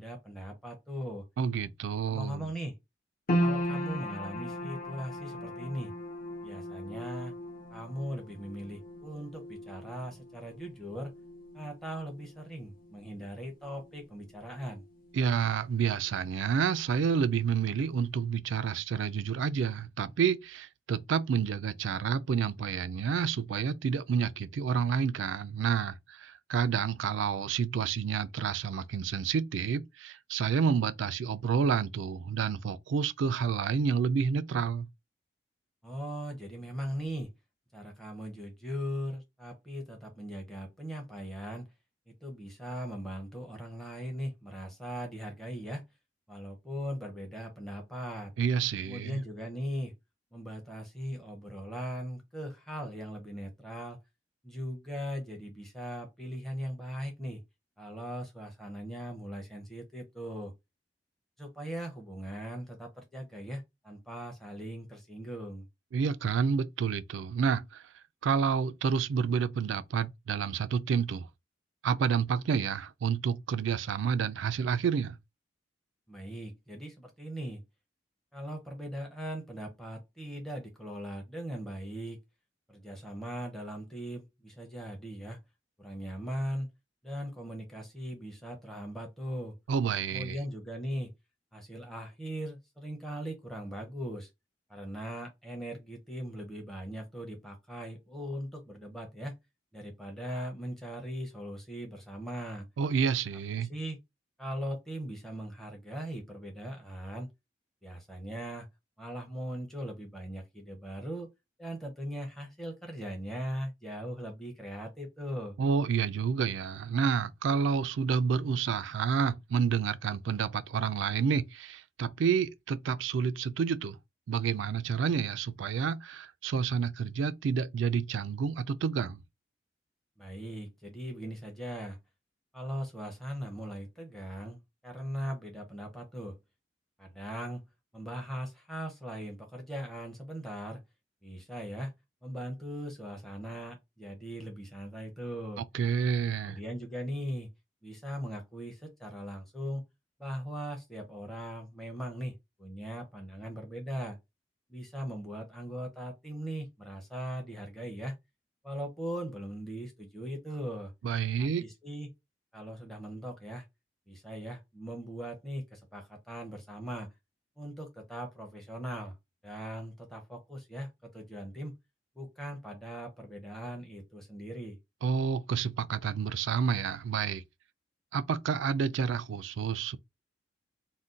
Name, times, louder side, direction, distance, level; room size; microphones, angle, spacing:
voice 1, 0.0-1.3 2.1-2.8 3.4-5.9 6.4-7.3 7.7-11.1 11.5-14.8 35.8-37.3 37.7-41.7 42.1-45.8 46.3-48.3 48.9-49.9 50.3-54.0 54.4-57.4 57.8-60.5 61.4-65.7 76.1-77.6 78.3-82.2 82.7-85.4 85.8-86.7 87.0-89.6 90.1-91.1 91.5-94.3 94.7-99.4 99.7-102.7 103.5-104.0 104.4-107.3 107.8-108.7 109.0-111.3 111.6-115.6 130.2-132.0 132.5-136.4 137.0-137.6 137.9-140.8 141.2-141.9 142.2-145.6 146.4-147.5 147.8-149.8 150.2-154.2 154.7-158.1 158.6-160.9 161.4-162.1 162.5-163.7 164.1-167.1 167.6-169.2 169.4-171.7 172.2-174.8, equal, ahead, 0.6 m, -39 dB
voice 2, 1.4-2.5 15.1-34.9 48.4-49.2 65.9-67.8 68.2-71.3 71.8-75.2 89.7-90.4 102.8-103.7 115.6-124.0 124.3-129.2 145.7-146.6 161.0-161.6 175.0-177.4 178.1-180.0, right 6 dB, 90° right, 0.3 m, -29 dB
sound 1, 3.3-15.7 15.9-16.9 17.3-17.4, equal, 50° left, 0.6 m, -37 dB
2.5 x 2.2 x 3.6 m
head